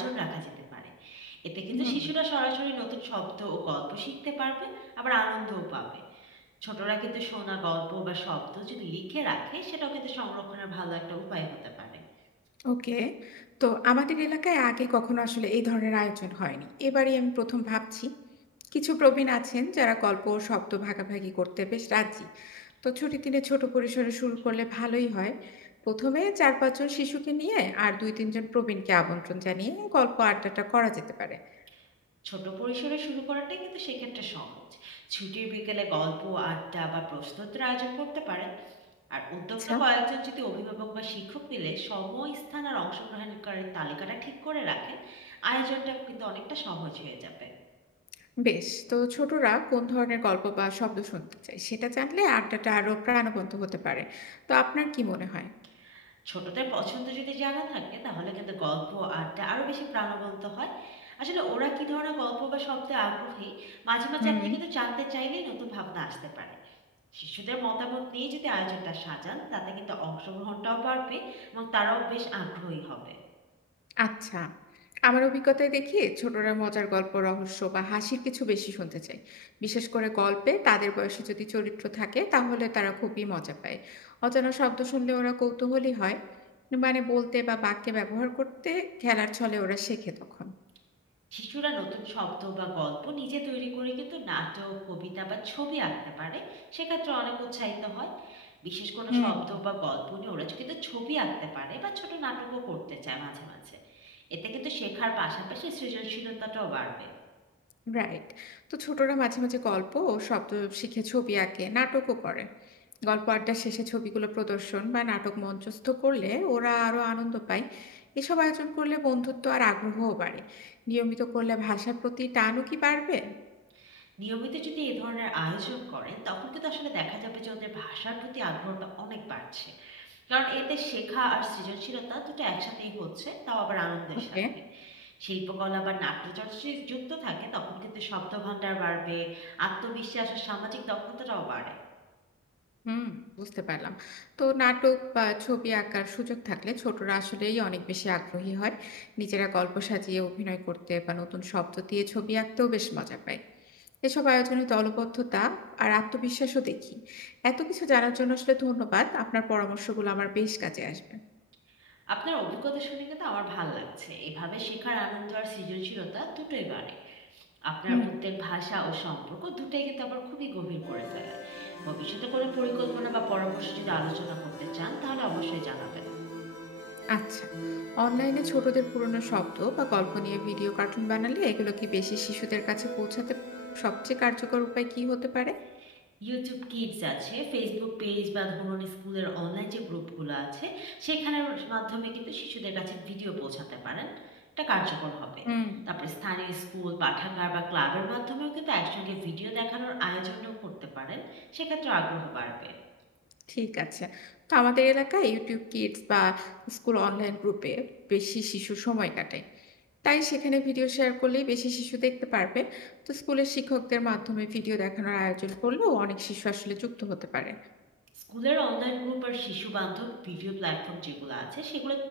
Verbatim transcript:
রাখা যেতে পারে। এতে কিন্তু হুম। শিশুরা সরাসরি নতুন শব্দ ও গল্প শিখতে পারবে, আবার আনন্দও পাবে। ছোটরা কিন্তু শোনা গল্প বা শব্দ যদি লিখে রাখে, সেটাও কিন্তু সংরক্ষণের ভালো একটা উপায় হতে পারে। ওকে। তো আমাদের এলাকায় আগে কখনো আসলে এই ধরনের আয়োজন হয়নি। এবারই আমি প্রথম ভাবছি। কিছু প্রবীণ আছেন যারা গল্প ও শব্দ ভাগাভাগি করতে বেশ রাজি। তো ছুটির দিনে ছোট পরিসরে শুরু করলে ভালোই হয়। প্রথমে চার পাঁচ জন শিশুকে নিয়ে আর দুই তিন জন প্রবীণকে আমন্ত্রণ জানিয়ে গল্প আড্ডাটা করা যেতে পারে। ছোট পরিসরে শুরু করাটাই কিন্তু সেক্ষেত্রে সহজ। ছুটির বিকেলে গল্প, আড্ডা বা প্রশ্নোত্তর আয়োজন করতে পারেন। আর উদ্যোক্তা আচ্ছা। কয়েকজন যদি অভিভাবক বা শিক্ষক মিলে সময়, স্থান আর অংশগ্রহণকারীর তালিকাটা ঠিক করে রাখেন, আয়োজনটা কিন্তু অনেকটা সহজ হয়ে যাবে। বেশ। তো ছোটরা কোন ধরনের গল্প বা শব্দ শুনতে চায় সেটা জানলে আড্ডাটা আরো প্রাণবন্ত হতে পারে। তো আপনার কি মনে হয়? ছোটদের পছন্দ যদি জানা থাকে, তাহলে কিন্তু গল্প, আড্ডা আরো বেশি প্রাণবন্ত হয়। আসলে ওরা কি ধরনের গল্প বা শব্দে আগ্রহী, মাঝে মাঝে হুম। আপনি কিন্তু জানতে চাইলেই নতুন ভাবনা আসতে পারে। শিশুদের মতামত নিয়ে যদি আয়োজনটা সাজান, তাতে কিন্তু অংশগ্রহণটাও বাড়বে এবং তারাও বেশ আগ্রহী হবে। আচ্ছা। আমার অভিজ্ঞতায় দেখি ছোটরা মজার গল্প, রহস্য বা হাসির কিছু বেশি শুনতে চায়। বিশেষ করে গল্পে তাদের বয়সী যদি চরিত্র থাকে তাহলে তারা খুবই মজা পায়। অজানা শব্দ শুনলে ওরা কৌতূহলী হয়। মানে বলতে বা বাক্যে ব্যবহার করতে খেলার ছলে ওরা শেখে তখন। শিশুরা নতুন শব্দ বা গল্প নিজে তৈরি করে কিন্তু নাটক, কবিতা বা ছবি আঁকতে পারে। সেক্ষেত্রে অনেক উৎসাহিত হয়। বিশেষ কোনো হুম। শব্দ বা গল্প নিয়ে ওরা কিন্তু ছবি আঁকতে পারে বা ছোট নাটকও করতে চায় মাঝে মাঝে। এতে কিন্তু শেখার পাশাপাশি সৃজনশীলতাটাও বাড়বে। রাইট। তো ছোটরা মাঝে মাঝে গল্প ও শব্দ শিখে ছবি আঁকে, নাটকও করে। গল্প আড্ডা শেষে ছবিগুলো প্রদর্শন বা নাটক মঞ্চস্থ করলে ওরা আরো আনন্দ পায়। এসব আয়োজন করলে বন্ধুত্ব আর আগ্রহও বাড়ে। নিয়মিত করলে ভাষার প্রতি টানও কি বাড়বে? নিয়মিত যদি এ ধরনের আয়োজন করেন, তখন কিন্তু আসলে দেখা যাবে যে ওদের ভাষার প্রতি আগ্রহটা অনেক বাড়ছে। কারণ এতে শেখা আর সৃজনশীলতা দুটো একসাথেই হচ্ছে, তাও আবার আনন্দের ওকে। সাথে। শিল্পকলা বা নাট্যচর্চা যদি যুক্ত থাকে, তখন কিন্তু শব্দ ভান্ডার বাড়বে, আত্মবিশ্বাস আর সামাজিক দক্ষতাটাও বাড়ে। হুম, বুঝতে পারলাম। তো নাটক বা ছবি আঁকার সুযোগ থাকলে ছোটরা আসলেই অনেক বেশি আগ্রহী হয়। নিজেরা গল্প সাজিয়ে অভিনয় করতে বা নতুন শব্দ দিয়ে ছবি আঁকতেও বেশ মজা পায়। এসব আয়োজনে দলবদ্ধতা আর আত্মবিশ্বাসও দেখি। এত কিছু জানার জন্য আসলে ধন্যবাদ। আপনার পরামর্শগুলো আমার বেশ কাজে আসবে। আপনার অভিজ্ঞতা শুনে কিন্তু আমার ভালো লাগছে। এভাবে শেখার আনন্দ আর সৃজনশীলতা দুটোই বাড়ে। আপনার হুম। উদ্বেগ ভাষা ও সম্পর্ক দুটোই কিন্তু আবার খুবই গভীর করে ফেলে। ভবিষ্যতে কোনো পরিকল্পনা বা পরামর্শ যদি আলোচনা করতে চান, তাহলে অবশ্যই জানাবেন। আচ্ছা। অনলাইনে ছোটদের পুরনো শব্দ বা গল্প নিয়ে ভিডিও কার্টুন বানালে এগুলো কি বেশি শিশুদের কাছে পৌঁছাতে সবচেয়ে কার্যকর উপায় কি হতে পারে? ইউটিউব কিডস আছে, ফেসবুক পেজ বা ধরুন স্কুলের অনলাইন যে গ্রুপগুলো আছে, সেখানের মাধ্যমে কিন্তু শিশুদের কাছে ভিডিও পৌঁছাতে পারেন। এটা কার্যকর হবে। হুম। তারপরে স্থানীয় স্কুল, পাঠাগার বা ক্লাবের মাধ্যমেও কিন্তু একসঙ্গে ভিডিও দেখানোর আয়োজনও করতে পারেন। সেক্ষেত্রে আগ্রহ বাড়বে। ঠিক আছে। তো আমাদের এলাকায় ইউটিউব কিডস বা স্কুল অনলাইন গ্রুপে বেশি শিশু সময় কাটায়। তাই সেখানে ভিডিও শেয়ার করলেই বেশি শিশু দেখতে পারবে। তো স্কুলের শিক্ষকদের মাধ্যমে ভিডিও দেখানোর আয়োজন করলেও অনেক শিশু আসলে যুক্ত হতে পারে। স্কুলের অনলাইন গ্রুপ আর শিশু বান্ধব ভিডিও প্ল্যাটফর্ম যেগুলো আছে, সেগুলো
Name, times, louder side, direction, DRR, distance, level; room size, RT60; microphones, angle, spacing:
voice 1, 0.0-5.8 6.1-12.0 31.7-31.8 32.2-34.5 34.8-38.5 39.1-47.5 55.8-66.7 67.1-73.2 91.3-95.9 96.2-107.1 123.8-134.4 134.7-141.7 161.8-176.1 186.2-195.4 195.9-200.5 200.9-202.7 218.3-222.0, right 2 dB, 90° right, 2 dB, 1.1 m, -33 dB
voice 2, 1.7-2.0 12.6-18.1 18.7-25.6 25.9-31.4 39.7-39.8 48.4-55.5 64.2-64.6 74.0-74.5 75.0-86.2 86.7-90.1 90.4-90.5 99.1-99.5 107.9-112.5 113.0-123.3 134.3-134.5 142.9-153.4 154.0-156.8 157.1-161.2 167.9-168.2 177.1-183.4 183.8-185.5 195.5-195.9 203.5-207.8 208.1-209.4 210.0-217.6, left 5 dB, 45° left, 11 dB, 0.3 m, -28 dB
sound 1, 170.8-185.4, right 1 dB, 15° left, 2.6 m, -40 dB
15.0 x 5.6 x 2.2 m, 1.2 s
head